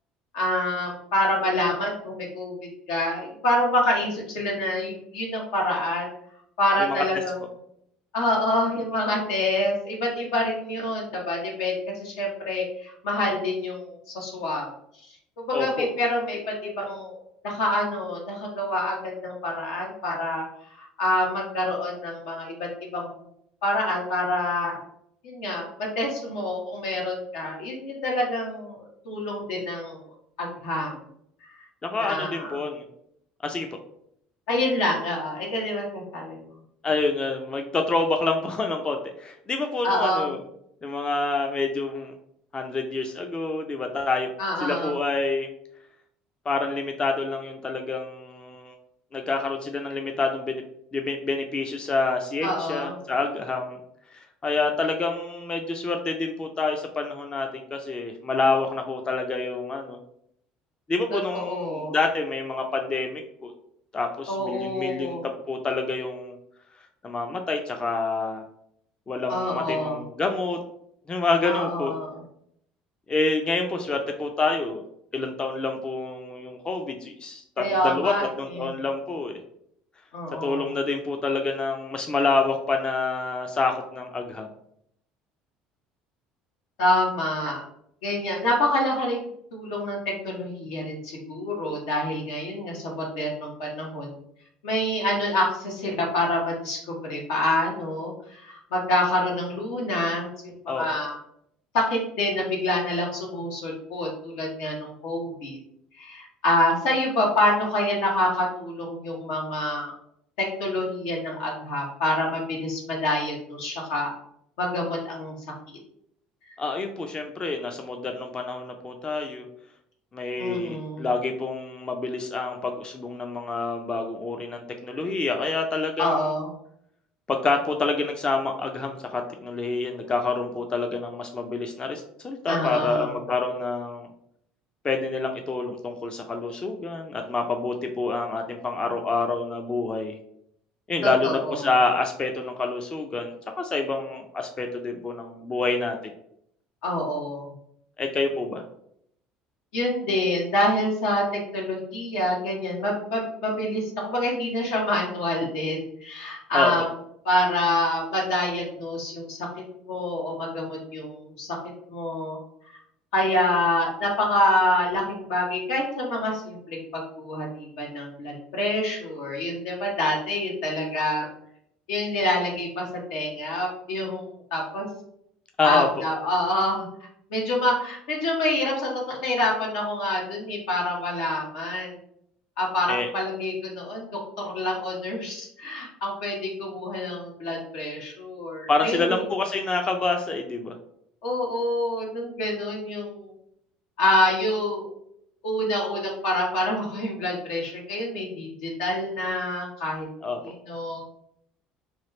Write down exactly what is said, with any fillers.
Um, para malaman kung may COVID ka, parang makaisip sila na yu yun ang paraan para Yung mga test po. talagang oo, yung mga test. Iba't iba rin yun, 'di ba? Depende kasi siyempre mahal din yung sa swab. Kumbaga may Opo. pero may iba't ibang nakaano, nakagawa agad ng paraan para, ah, magkaroon ng mga iba't ibang paraan para yun nga, ma-test mo kung meron ka. Yun yung talagang tulong din ng agham Tsaka ano din na po ano ah, sige po. ayun lang, oo. Ikaw din ba sinasabi mo? Ayun nga, magto-throwback lang po ako ng konti. 'Di ba po nung Oo. ano, yung mga medyong hundred years ago, 'di ba tayo sila po Oo. ay parang limitado lang yung talagang nagkakaroon sila ng limitadong bene bebe benepisyo sa siyensya, Oo. sa agham. Kaya talagang medyo suwerte din po tayo sa panahon natin kasi malawak na po talaga yung ano 'di ba po nung Totoo. dati may mga pandemic po, tapos milyon-milyon ta Oo. po talaga yung namamatay tsaka walang Oo. matinong gamot, yung mga gano'n po. Oo. Eh, ngayon po suwerte po tayo, ilang taon lang pong yung COVID is tat Kaya nga, dalawa, tatlong taon eh. lang po, eh. Sa tulong Oo. na din po talaga ng mas malawak pa na sakop ng agham. Tama, ganyan. Napakalaki ring tulong ng teknolohiya rin siguro dahil ngayon nga sa modernong panahon, may ano, access sila para madiskubre paano magkakaroon ng lunas yung Opo. mga sakit din na bigla nalang sumusulpot tulad nga nung COVID. Ah, sa'yo ba paano kaya nakakatulong yung mga teknolohiya ng agham para mabilis ma-diagnose tsaka magamot ang sakit? Ah, ayun po siyempre nasa modernong panahon na po tayo. May Mm. lagi pong mabilis ang pag-usbong ng mga bagong uri ng teknolohiya kaya talagang Oo. pagka po talagang nagsama agham tsaka teknolohiya nagkakaroon po talaga ng mas mabilis na resulta para Oo. magkaroon ng puwede nilang itulong tungkol sa kalusugan at mapabuti po ang ating pang-araw-araw na buhay. Yun lalo na po Totoo. sa aspeto ng kalusugan tsaka sa ibang aspeto din po ng buhay natin. Oo. Eh, kayo po ba? Yun din, dahil sa teknolohiya ganyan ma ma mabilis na kumbaga hindi na siya manual din. Opo. Um, para ma-diagnose yung sakit mo o magamot yung sakit mo. Kaya napakalaking bagay kahit sa mga simpleng pagkuha 'di ba ng blood pressure, yun 'di ba dati yun talaga yung nilalagay pa sa tenga yung tapos, Ah, um, opo. na oo. Medyo ma medyo mahirap sa totoo nahirapan ako nga dun, eh, para malaman. Ah, parang Eh palagay ko noon doktor lang o nurse ang puwedeng kumuha ng blood pressure. Parang sila lang Eh po kasi nakakabasa, eh, 'di ba? Oo, nung gano'n yung, ah, yung unang-unang paraan para makuha yung blood pressure. Ngayon may digital na kahit Opo. sino.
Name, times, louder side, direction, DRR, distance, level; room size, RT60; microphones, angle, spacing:
voice 1, 0.3-6.1 6.6-7.4 8.1-14.6 15.4-17.1 17.4-20.4 20.7-23.2 23.6-24.7 25.2-28.8 29.0-30.0 30.4-31.0 32.1-32.6 34.5-36.4 39.8-40.3 44.4-44.9 52.4-53.0 61.1-61.9 64.3-65.2 69.3-70.0 71.4-72.2 77.6-78.7 80.1-80.7 86.8-87.6 88.0-89.2 89.5-94.2 94.6-101.2 101.7-105.6 106.0-109.9 110.4-114.1 114.6-115.3 115.7-115.8 120.4-121.0 126.0-126.5 132.5-133.1 141.0-141.7 146.8-147.5 149.7-156.9 157.2-159.4 159.8-161.6 161.9-162.4 163.1-171.3 171.9-172.8 173.1-174.9 175.6-176.9 177.3-181.9 182.6-189.2 191.2-193.3 194.0-194.9 195.4-200.1 200.4-201.1, left 1 dB, 80° left, -1 dB, 1.1 m, -27 dB
voice 2, 15.5-15.9 31.8-32.9 33.4-33.7 36.8-40.4 40.8-42.2 42.5-44.3 44.6-45.5 46.5-48.7 49.1-50.6 50.9-53.8 54.1-60.0 60.9-63.5 63.9-66.4 67.0-68.4 69.1-70.6 71.1-71.9 73.1-74.8 75.1-79.4 80.4-84.5 100.7-100.8 116.6-119.5 120.1-126.2 127.3-134.1 134.8-140.2 140.9-146.0 148.0-148.6 156.5-156.7 175.6-175.9 182.9-183.1 188.7-190.7 200.2-200.5, left 3 dB, 30° left, 4 dB, 0.4 m, -27 dB
3.1 x 2.4 x 3.0 m, 0.71 s
supercardioid pair, 85°, 3 cm